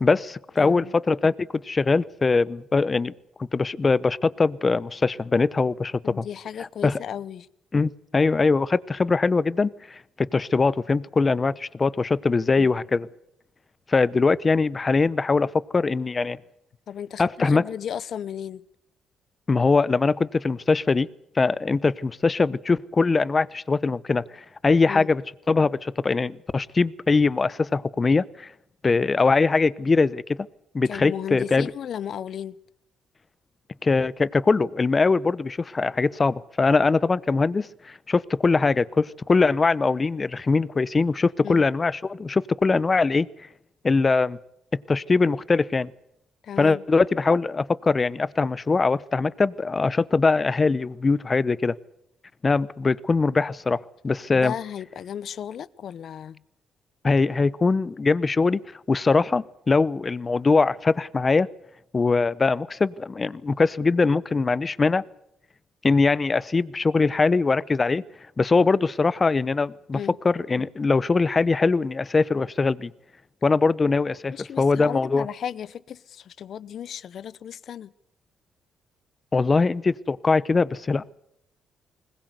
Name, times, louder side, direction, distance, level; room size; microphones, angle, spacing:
voice 1, 0.0-3.1 3.5-6.3 6.8-7.0 7.7-13.1 13.9-16.4 17.2-17.7 19.5-21.1 21.4-25.2 25.5-28.5 28.8-30.4 30.7-31.7 33.8-43.3 43.8-44.4 44.7-45.9 46.6-51.8 52.4-54.5 57.0-58.6 58.9-61.5 61.9-65.0 65.8-68.0 68.4-70.0 70.2-72.9 73.4-75.3 79.3-81.2, left 4 dB, 30° left, 0.8 m, -22 dB
voice 2, 0.6-0.9 6.0-7.5 12.6-12.7 16.9-18.6 24.9-25.1 30.9-32.5 41.4-41.7 46.4-46.8 54.3-56.4 69.9-70.2 74.3-77.9, left 9 dB, 65° left, 0.8 m, -34 dB
21.0 x 20.5 x 8.1 m
cardioid pair, 90°, 0 cm